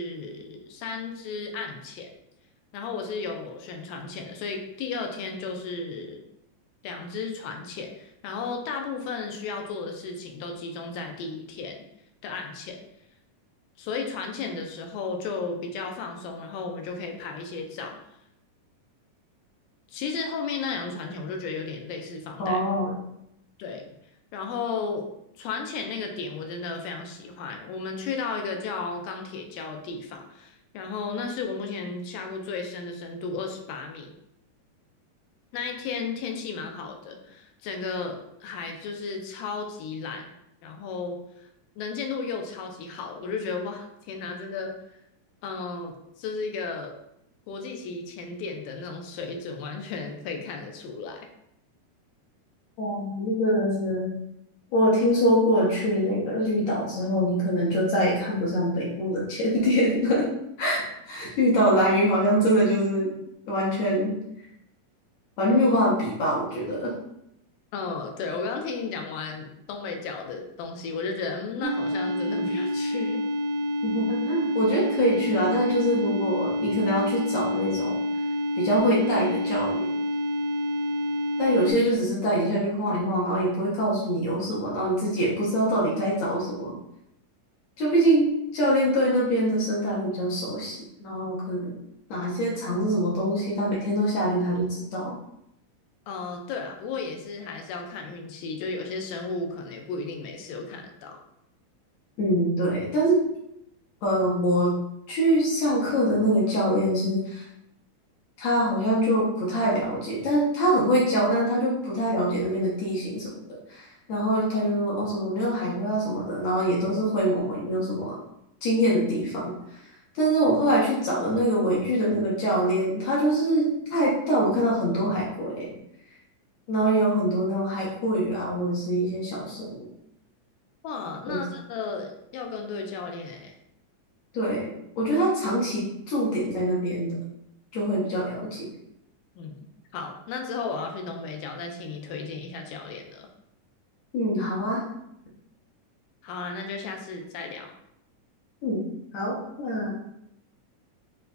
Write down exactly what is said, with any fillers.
三支暗潜，然后我是有选船潜的，所以第二天就是两支船潜，然后大部分需要做的事情都集中在第一天的暗潜，所以船潜的时候就比较放松，然后我们就可以拍一些照。其实后面那两支船潜我就觉得有点类似放贷，哦、对，然后船潜那个点我真的非常喜欢，我们去到一个叫钢铁礁的地方，然后那是我目前下过最深的深度二十八米。那一天天气蛮好的，整个海就是超级蓝，然后能见度又超级好，我就觉得哇，天哪，真的，嗯，这、就是一个国际级潜点的那种水准，完全可以看得出来。哦，那个是我有听说过，去那个绿岛之后，你可能就再也看不上北部的潜点了。绿岛蓝屿好像真的就是完全。完全没有办法比吧，我觉得。嗯，对，我刚刚听你讲完东北角的东西，我就觉得，嗯，那好像真的不要去。我觉得可以去啊，但就是如果你可能要去找那种比较会带的教练，但有些就只是带你下去晃一晃，然后也不会告诉你有什么，然后你自己也不知道到底该找什么。就毕竟教练对那边的生态比较熟悉，然后可能哪些藏着什么东西，他每天都下去，他就知道。呃，对啊，不过也是还是要看运气，就有些生物可能也不一定每次都看得到。嗯，对，但是呃，我去上课的那个教练是，他好像就不太了解，但是他很会教，但是他就不太了解那边的地形什么的。然后他就说哦什么没有海龟啊什么的，然后也都是灰蒙蒙，也没有什么惊艳的地方。但是我后来去找的那个尾巨的那个教练，他就是他还带我看到很多海龟。然后也有很多那种海龟啊，或者是一些小生物。哇，那真的要跟对教练哎。对，我觉得他长期驻点在那边的，就会比较了解。嗯，好，那之后我要去东北角，再请你推荐一下教练了。嗯，好啊。好啊，那就下次再聊。嗯，好，那。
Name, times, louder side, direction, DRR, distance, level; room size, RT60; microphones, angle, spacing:
voice 1, 0.0-2.1 2.7-6.2 6.8-11.8 12.2-12.8 13.8-18.0 19.9-22.6 23.6-23.8 24.3-25.1 25.4-34.1 35.5-40.3 40.6-41.5 41.8-44.8 45.4-45.9 46.2-46.9 47.5-51.3 67.7-73.3 96.1-101.2 130.8-133.5 139.4-139.6 139.9-143.3 146.2-147.7, left 4 dB, 90° left, 3 dB, 2.2 m, -34 dB
voice 2, 22.4-22.9 52.8-54.1 54.7-60.3 60.6-63.2 63.5-64.2 65.4-66.9 73.8-78.0 78.6-79.9 81.4-86.7 87.8-88.3 88.5-91.7 92.1-95.1 102.2-103.2 104.0-104.7 105.1-107.4 108.4-113.3 113.7-118.2 118.6-119.8 120.2-125.8 126.7-129.8 131.3-131.4 134.3-134.7 135.0-137.2 137.7-138.7 144.1-144.8 148.6-148.8 149.1-149.9, equal, 70° left, -5 dB, 1.7 m, -24 dB
sound 1, 71.6-81.7, left 1 dB, 85° right, 2.2 m, -28 dB
6.7 x 2.6 x 2.2 m, 0.79 s
omnidirectional pair, 3.7 m